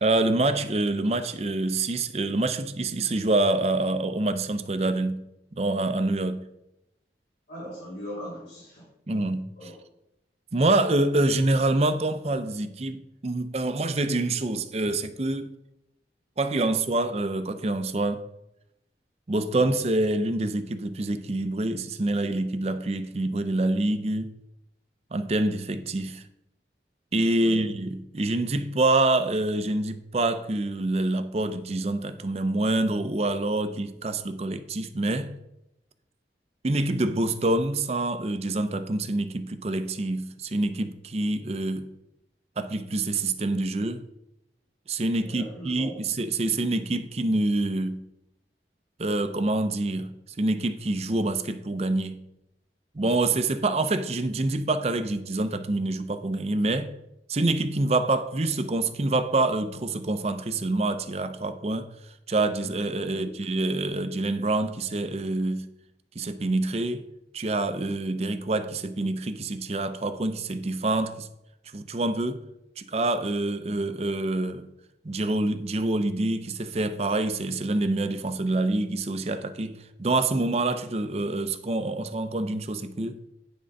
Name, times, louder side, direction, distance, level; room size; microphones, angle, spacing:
voice 1, 0.0-5.2 5.5-6.4 9.1-9.7 10.5-15.5 16.4-18.2 19.3-24.4 25.1-26.2 27.1-35.4 36.6-41.9 42.6-44.0 44.9-48.0 49.0-52.2 52.9-57.0 57.3-61.9 62.3-65.7 66.2-67.0 67.3-71.3 71.7-72.4 72.8-74.7 75.0-83.2, right 2 dB, 35° right, 0.5 m, -26 dB
voice 2, 7.5-8.9 9.6-9.8 27.4-27.7 45.2-45.9 63.0-63.3, equal, 75° left, 2.9 m, -39 dB
10.0 x 3.8 x 5.3 m
head